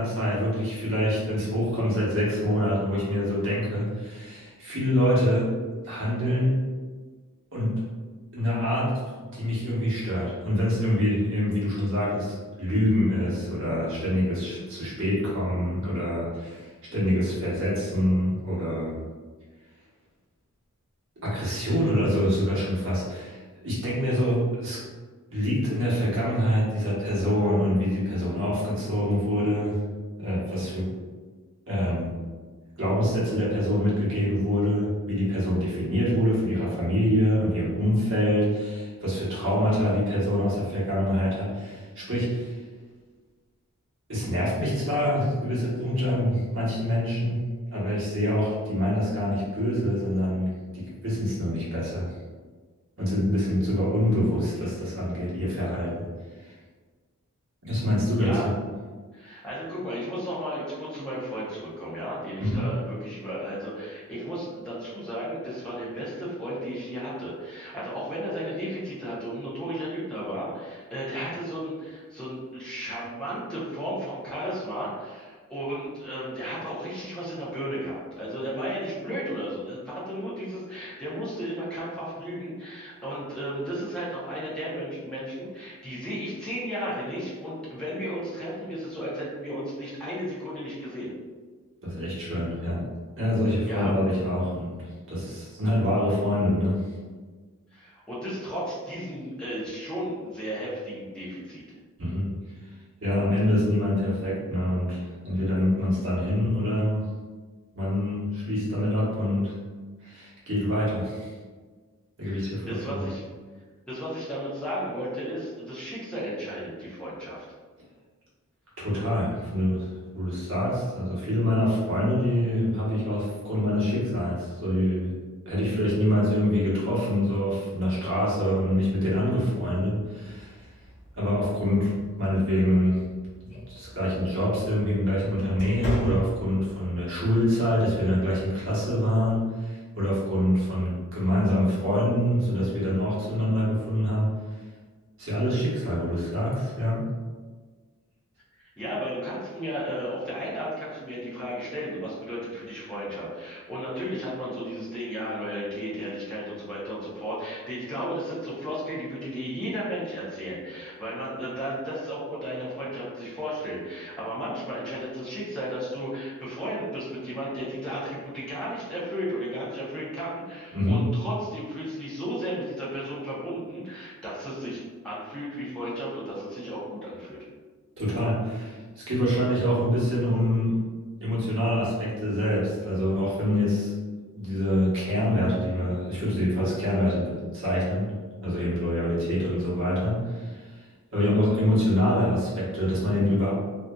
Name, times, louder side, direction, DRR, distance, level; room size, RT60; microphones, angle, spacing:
voice 1, 0.0-5.5 5.8-6.6 7.5-7.8 8.3-18.9 21.2-24.8 25.3-29.8 30.2-30.9 31.7-32.2 32.8-42.5 44.1-47.4 47.7-52.1 53.0-55.9 57.6-58.5 62.4-62.7 91.8-92.8 93.2-94.7 95.1-96.8 102.0-102.3 103.0-107.0 107.7-109.5 110.0-111.3 112.2-113.1 118.8-119.9 120.1-125.1 125.5-130.6 131.2-131.9 132.2-133.0 133.5-144.3 145.2-147.1 170.7-171.0 178.0-180.8 181.2-183.9 184.3-188.1 188.4-190.7 191.1-193.5, equal, 60° right, -7 dB, 1.0 m, -25 dB
voice 2, 59.1-91.1 93.6-94.0 97.7-101.6 112.3-113.2 113.9-117.4 148.6-177.4 191.2-191.3, equal, 5° left, -9 dB, 0.7 m, -34 dB
sound 1, 128.5-139.4, equal, 35° left, 0.9 m, -40 dB
2.6 x 2.4 x 2.2 m, 1.4 s
head